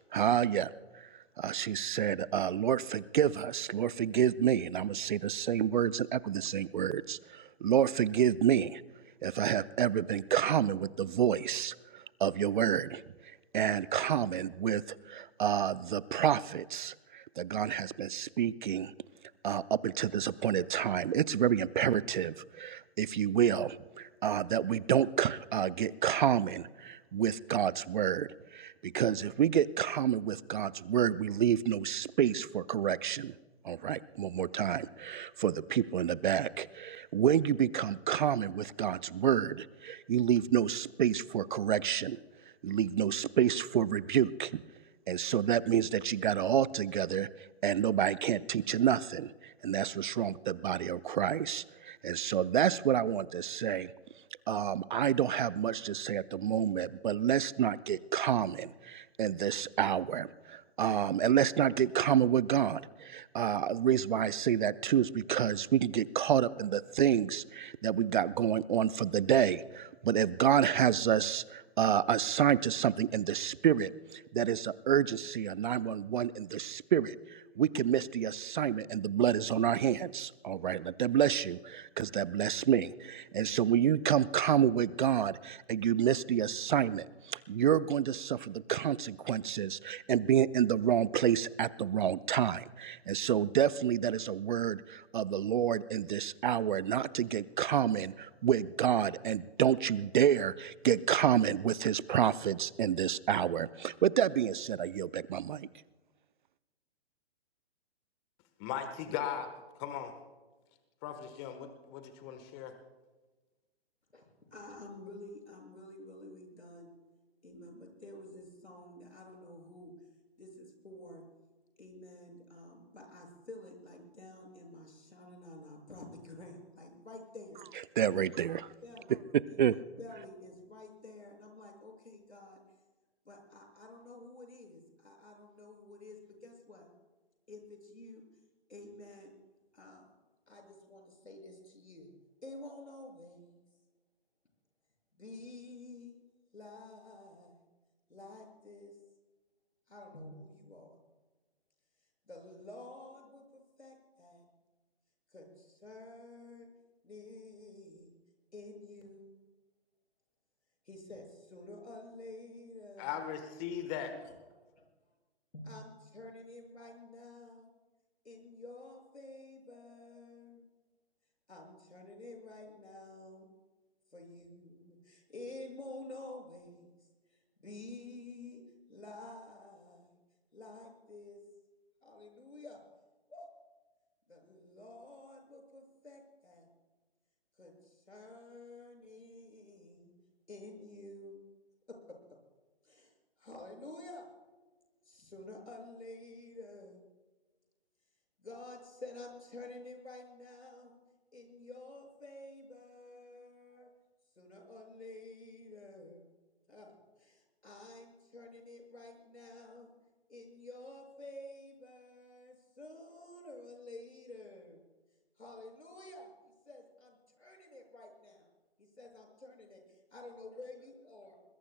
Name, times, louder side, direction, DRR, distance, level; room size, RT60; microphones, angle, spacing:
voice 1, 0.1-1.1 1.4-8.8 9.2-18.9 19.4-33.3 33.6-42.2 42.6-44.6 45.1-53.9 54.5-105.7 128.0-128.6 129.6-129.8, right 9 dB, 50° right, 19 dB, 0.5 m, -29 dB
voice 2, 108.6-109.5 109.8-110.1 111.0-112.7 163.0-164.1, left 9 dB, 25° left, 8 dB, 1.3 m, -38 dB
voice 3, 114.1-116.9 117.4-119.9 120.4-121.2 121.8-128.5 128.8-129.2 129.5-132.6 133.2-136.9 137.5-138.2 138.7-139.3 139.7-140.0 140.5-142.1 142.4-143.6 145.1-146.2 146.5-147.7 148.1-149.0 149.9-151.0 152.2-154.5 155.3-156.7 157.0-158.2 158.5-159.5 160.8-163.2 164.1-164.4 164.8-165.0 165.5-167.7 168.2-170.7 171.5-173.5 174.1-178.6 178.9-180.2 180.5-181.4 182.0-182.8 183.3-183.5 184.3-186.7 187.6-190.1 190.5-191.4 191.9-192.4 192.8-194.3 195.0-197.0 198.4-201.0 201.3-203.9 204.4-206.3 206.7-209.9 210.3-214.8 215.4-218.5 218.8-221.3, left 2 dB, 90° left, 1 dB, 6.6 m, -50 dB
26.0 x 21.0 x 2.3 m, 1.2 s
figure-of-eight pair, 130°, 33 cm